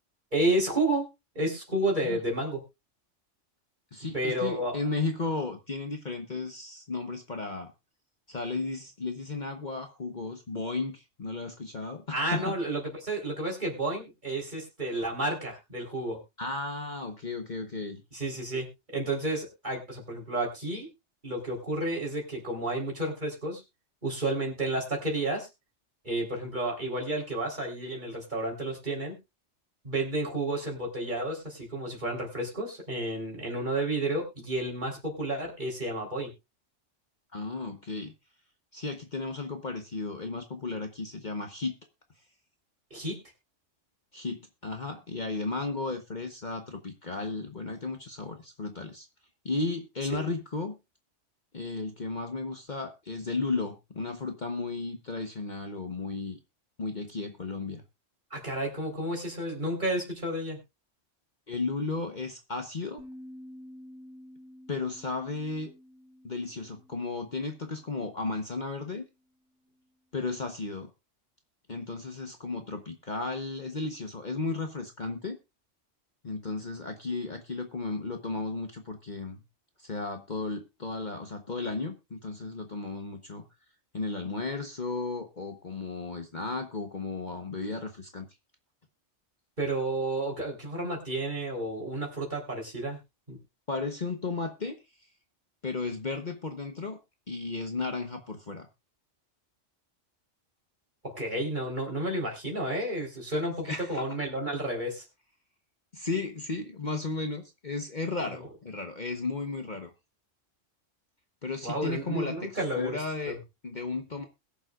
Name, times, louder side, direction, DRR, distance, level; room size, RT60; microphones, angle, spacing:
voice 1, 0.3-1.1 1.3-2.6 4.1-4.8 12.1-16.2 18.1-18.7 18.9-20.9 21.2-23.6 24.0-25.5 26.0-29.1 29.8-36.3 42.9-43.1 50.1-50.3 58.3-60.6 89.6-93.0 93.3-93.4 101.2-105.0 108.2-108.4 111.6-113.4, right 1 dB, 40° right, 0 dB, 4.2 m, -31 dB
voice 2, 3.9-7.7 8.3-12.5 16.4-18.0 37.3-38.1 38.7-41.7 44.1-49.1 49.4-50.8 51.5-56.4 56.8-57.8 61.5-63.0 64.7-65.7 66.2-69.0 70.1-70.9 71.7-75.4 76.2-79.4 79.8-83.4 83.9-88.3 93.7-94.8 95.6-97.0 97.3-98.7 103.7-104.1 105.9-109.9 111.4-112.5 112.8-114.3, left 3 dB, 40° left, 5 dB, 1.2 m, -34 dB
sound 1, 63.0-68.1, left 1 dB, 85° right, 3.6 m, -50 dB
21.5 x 7.2 x 2.4 m, 0.24 s
omnidirectional pair, 1.3 m